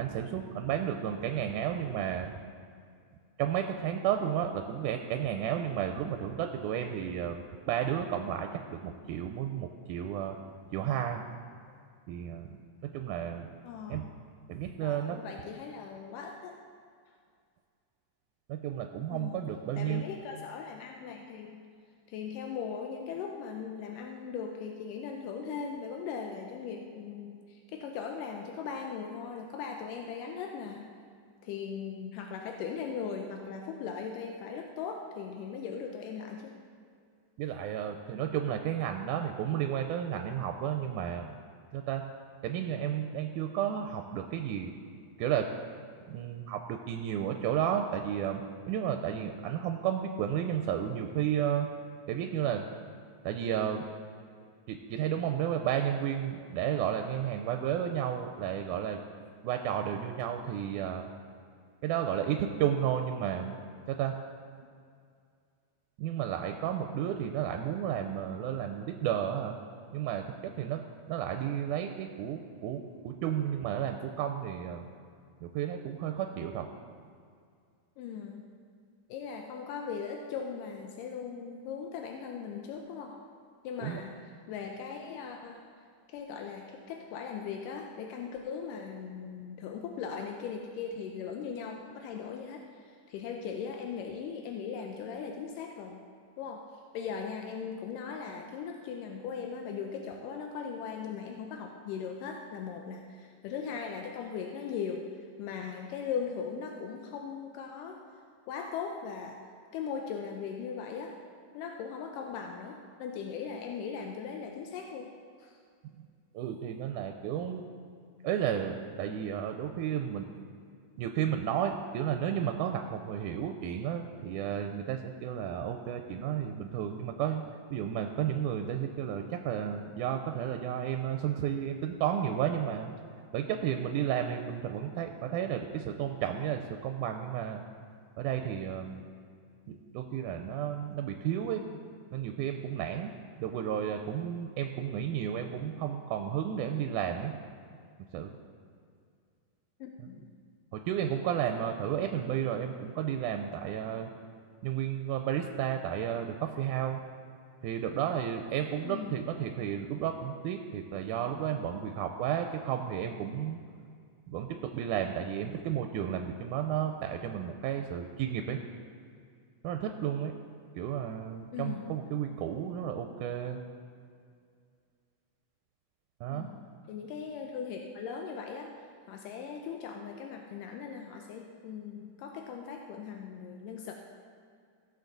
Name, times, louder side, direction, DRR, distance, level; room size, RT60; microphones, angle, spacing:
voice 1, 0.0-2.3 3.4-10.4 10.7-11.2 12.1-12.6 12.8-13.5 13.9-14.0 14.5-15.2 18.5-20.0 37.4-41.3 41.7-42.0 42.4-44.7 45.2-45.5 46.1-48.4 48.7-51.7 52.1-52.7 53.2-53.9 54.7-59.0 59.4-61.1 61.8-63.5 63.9-64.2 66.0-69.6 69.9-74.9 75.4-76.7 83.8-84.0 116.3-117.7 118.2-120.3 121.0-127.4 127.7-132.9 133.3-137.6 138.2-139.0 139.7-141.6 142.1-143.1 143.4-147.3 148.1-148.4 150.7-154.1 154.6-157.0 157.6-163.6 164.3-168.6 169.6-170.3 170.8-173.6 176.2-176.5, right 10 dB, 80° right, 5 dB, 2.0 m, -32 dB
voice 2, 13.6-14.1 14.8-16.6 19.1-19.4 19.8-21.7 22.1-30.9 31.4-36.6 78.0-78.4 79.1-83.2 83.6-84.2 84.5-85.6 86.1-96.0 96.4-105.1 105.4-108.0 108.5-109.4 109.7-111.2 111.5-115.1 115.4-115.6 149.8-150.3 158.8-159.1 171.5-171.9 176.3-183.9, left 6 dB, 85° left, 2 dB, 2.3 m, -39 dB
16.5 x 6.6 x 4.0 m, 2.2 s
omnidirectional pair, 3.7 m